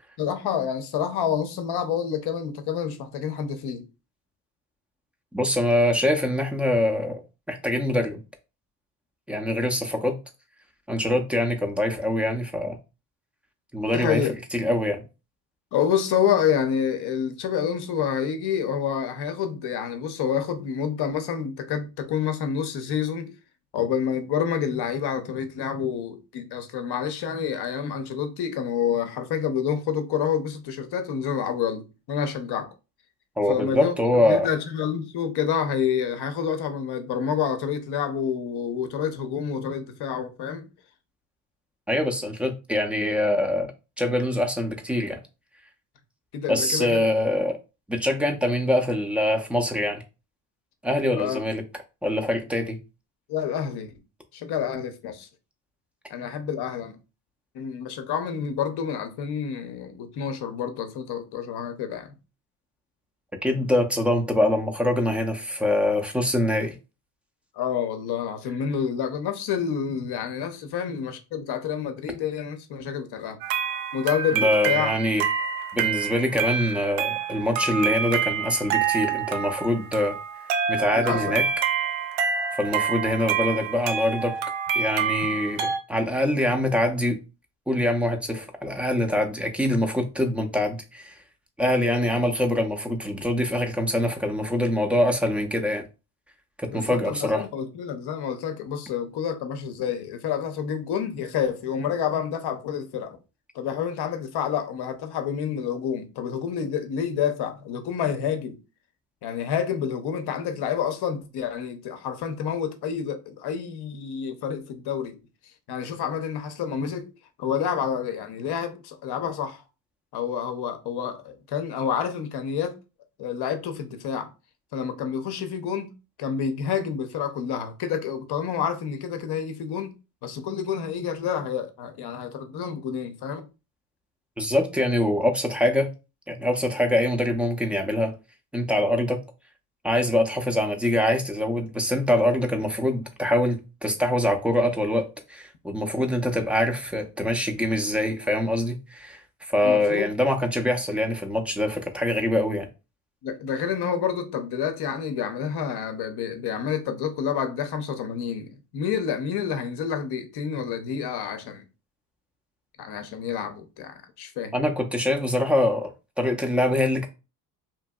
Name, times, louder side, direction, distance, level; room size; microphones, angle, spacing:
voice 1, 0.2-3.9 13.9-14.3 15.7-23.4 23.7-32.7 33.5-33.9 34.2-40.7 46.3-47.0 51.1-51.4 53.3-53.9 54.3-55.3 56.1-57.0 57.5-62.1 67.5-73.4 73.9-74.9 80.9-81.4 91.8-92.1 96.7-103.2 103.5-108.6 109.2-115.2 115.7-117.1 117.4-119.6 120.1-122.8 123.2-124.3 124.7-130.0 130.2-133.5 149.6-150.1 153.2-161.7 162.8-164.6, left 8 dB, 55° left, 0.7 m, -28 dB
voice 2, 5.3-7.2 7.5-8.2 9.3-10.2 10.9-12.8 13.7-15.0 33.4-34.5 41.9-43.7 44.0-45.2 46.5-47.5 47.9-50.0 50.8-51.6 52.0-52.8 63.4-66.7 74.3-75.2 75.7-80.2 80.7-81.4 82.6-84.3 84.7-85.6 85.9-87.2 87.7-91.1 91.6-95.8 96.6-97.4 134.4-135.9 136.3-138.1 138.5-139.2 139.8-149.2 149.5-152.7 164.5-165.9 166.2-167.1, left 1 dB, 5° right, 0.5 m, -24 dB
sound 1, 73.4-85.8, right 7 dB, 75° right, 0.6 m, -27 dB
2.9 x 2.6 x 2.3 m
supercardioid pair, 70°, 47 cm